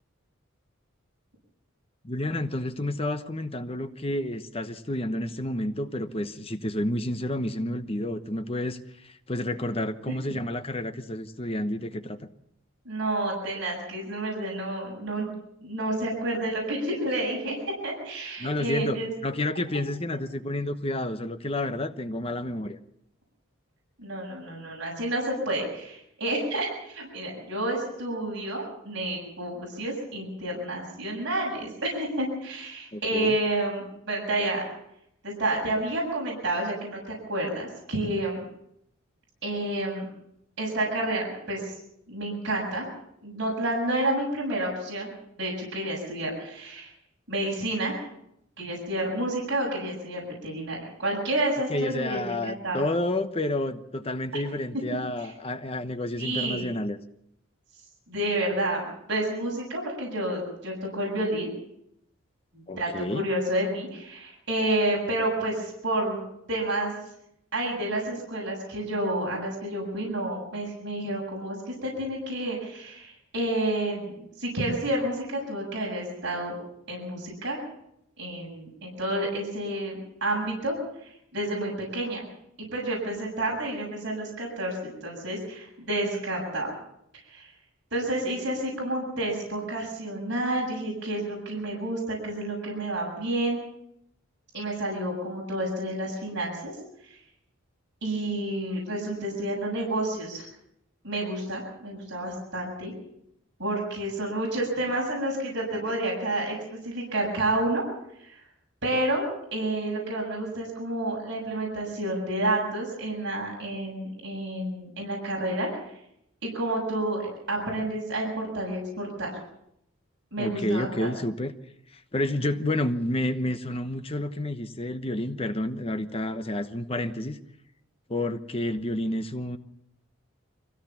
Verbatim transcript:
Juliana, entonces tú me estabas comentando lo que estás estudiando en este momento, pero pues si te soy muy sincero, a mí se me olvidó. ¿Tú me puedes pues recordar cómo se llama la carrera que estás estudiando y de qué trata? No, tenaz, que su merced no, no, no se acuerde lo que yo le dije. No, lo Eh, siento, es- no quiero que pienses que no te estoy poniendo cuidado, solo que la verdad tengo mala memoria. no, no, no, no, no, así no se puede. Eh, Mira, yo estudio negocios internacionales. Ok. Eh, ¿verdad? Ya, te estaba- ya había comentado, ya que no te acuerdas, que em, esta carrera, pues me encanta. No, la- no era mi primera opción. De hecho, quería estudiar medicina, quería estudiar música o quería estudiar veterinaria. Cualquiera de Ok, esas o tres me hubiese sea, encantado. todo, pero totalmente diferente a, a- a negocios Sí, internacionales. de verdad, pues música porque yo, yo toco el violín, Ok, dato curioso de mí, eh, pero pues por temas ahí de las escuelas que yo, a las que yo fui, no, me, me dijeron como es que usted tiene que, eh, si quiere estudiar música, tuvo que haber estado en música, en, en todo ese ámbito desde muy pequeña. Y pues yo empecé tarde y yo empecé a los catorce, entonces descartado. Entonces hice así como un test vocacional, dije qué es lo que me gusta, qué es lo que me va bien, y me salió como todo esto de las finanzas y resulté estudiando negocios. Me gusta, me gusta bastante porque son muchos temas en los que yo te podría cada, especificar cada uno, pero eh, lo que más me gusta es como la implementación de datos en la, en, en, en la carrera y cómo tú aprendes a importar y exportar. Me ok, gusta ok, bastante. súper. Pero yo, yo- bueno, me, me sonó mucho lo que me dijiste del violín, perdón, ahorita, o sea, es un paréntesis, porque el violín es un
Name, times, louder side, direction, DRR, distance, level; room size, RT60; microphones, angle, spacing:
voice 1, 2.0-12.2 18.4-22.8 32.9-33.4 51.7-57.0 62.7-63.3 120.4-121.5 121.9-127.4 128.1-129.6, left 1 dB, 25° left, 9 dB, 1.1 m, -30 dB
voice 2, 12.9-15.3 15.6-17.6 17.8-19.1 24.0-34.6 35.2-38.4 39.4-40.1 40.6-41.7 42.1-42.9 43.2-46.9 47.3-48.0 48.6-52.8 56.2-56.6 58.1-61.5 62.5-62.9 63.1-66.2 66.5-66.9 67.5-76.6 76.9-77.6 78.2-80.7 81.3-82.2 82.7-86.7 87.3-87.5 87.9-93.6 94.5-96.7 97.0-97.2 98.0-100.5 101.0-102.9 103.6-107.8 108.2-108.4 108.8-115.7 116.4-119.3 120.3-121.1, right 1 dB, 55° right, -2 dB, 7.3 m, -30 dB
23.5 x 16.5 x 7.2 m, 0.77 s
head